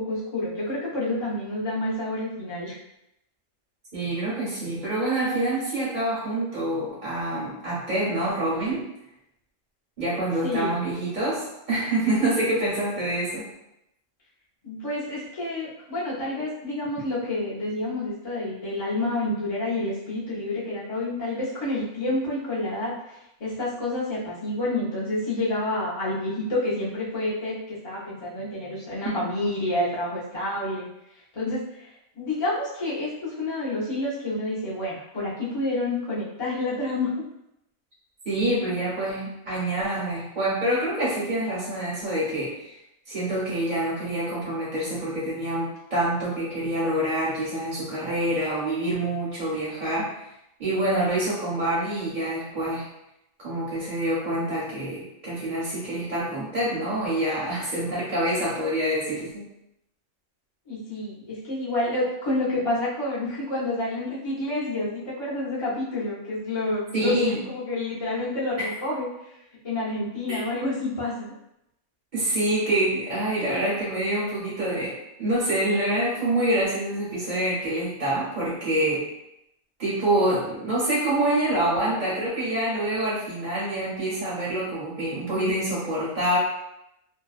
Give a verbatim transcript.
poco oscuro. Yo creo que por eso también nos da mal sabor el final. Sí, creo que sí. Pero bueno, al final sí acaba junto a, a Ted, ¿no? Robin, ya cuando estaban Sí, viejitos. No sé qué pensaste de eso. pues es que, bueno, tal vez digamos lo que decíamos esto del, del alma aventurera y el espíritu libre que era Robin, tal vez con el tiempo y con la edad estas cosas se apaciguan y entonces sí llegaba a- al viejito que siempre fue Ted, que estaba pensando en tener una familia, el trabajo estable. Entonces, digamos que esto es uno de los hilos que uno dice, bueno, por aquí pudieron conectar la trama. Sí, porque ya puedes añadir después. Pero creo que sí tienes razón en eso de que siento que ella no quería comprometerse porque tenía tanto que quería lograr quizás en su carrera o vivir mucho, viajar. Y bueno, lo hizo con Barney y ya después como que se dio cuenta que, que al final sí quería estar con Ted, ¿no? Y ya sentar cabeza podría decirse. Y sí, es que igual lo- con lo que pasa con cuando sale Enrique Iglesias, ¿sí te acuerdas de ese capítulo? Que es lo, no sé, Sí, como que literalmente lo recoge en Argentina o algo así pasa. sí, que, ay, la verdad que me dio un poquito de, no sé, la verdad fue muy gracioso ese episodio en el que él está, porque tipo, no sé cómo ella lo aguanta, creo que ya luego al final ya empieza a verlo como que un poquito insoportable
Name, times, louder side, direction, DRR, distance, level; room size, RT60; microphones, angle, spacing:
voice 1, 0.0-2.8 10.4-10.8 14.6-30.9 31.3-37.1 60.7-67.2 67.5-69.4 69.6-71.3, left 2 dB, 35° left, -9 dB, 0.7 m, -29 dB
voice 2, 3.9-8.8 10.0-13.5 29.1-29.3 38.2-42.5 43.1-50.1 50.6-52.9 53.4-59.4 66.9-67.4 70.3-70.4 72.1-79.1 79.8-86.4, right 1 dB, 40° right, -8 dB, 0.8 m, -26 dB
2.6 x 2.2 x 2.4 m, 0.84 s
omnidirectional pair, 1.3 m